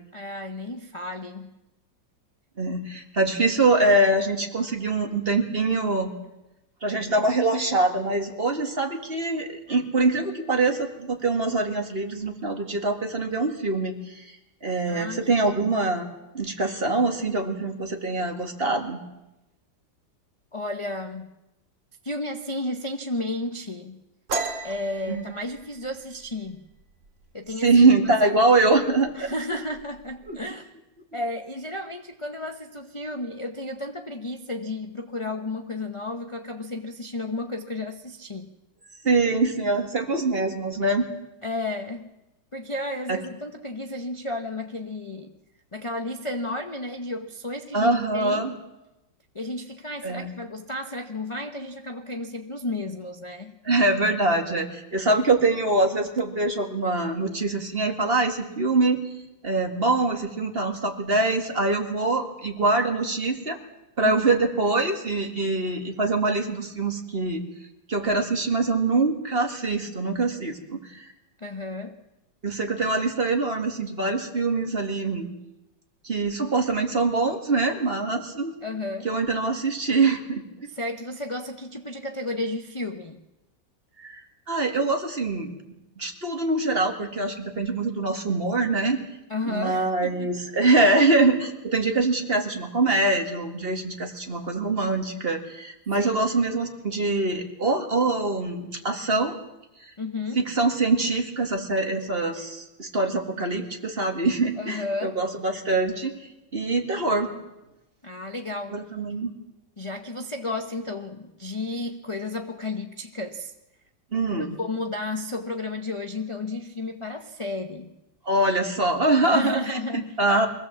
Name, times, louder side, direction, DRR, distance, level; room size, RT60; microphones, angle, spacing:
voice 1, 0.1-1.5 14.9-15.7 20.5-21.3 22.0-24.0 24.6-26.6 27.3-27.8 28.2-28.3 29.1-30.7 31.1-38.5 41.4-42.1 42.5-45.3 45.7-48.5 49.3-53.6 64.0-64.2 71.4-72.0 78.6-79.1 80.7-83.2 89.3-90.3 96.0-96.2 100.0-100.4 104.6-105.2 108.0-108.8 109.8-113.5 114.6-117.9 119.3-120.2, left 2 dB, 25° left, 3 dB, 0.7 m, -33 dB
voice 2, 2.6-6.1 6.8-14.4 14.6-16.0 16.3-19.0 25.1-25.2 27.6-29.3 30.3-30.4 39.0-41.0 43.1-43.2 47.7-48.5 50.0-50.3 53.6-59.0 59.4-63.6 64.0-67.4 67.9-71.1 72.4-75.3 76.0-78.5 79.0-80.4 84.0-84.2 84.5-85.5 86.0-89.0 89.4-99.4 100.4-106.1 106.5-107.3 108.7-109.3 114.1-114.6 118.3-120.5, right 2 dB, 30° right, 3 dB, 2.1 m, -24 dB
sound 1, 24.3-27.7 28.1-28.4 28.8-29.3 29.6-30.3, right 3 dB, 75° right, 2.5 m, -34 dB
24.0 x 17.0 x 7.4 m, 0.95 s
omnidirectional pair, 2.0 m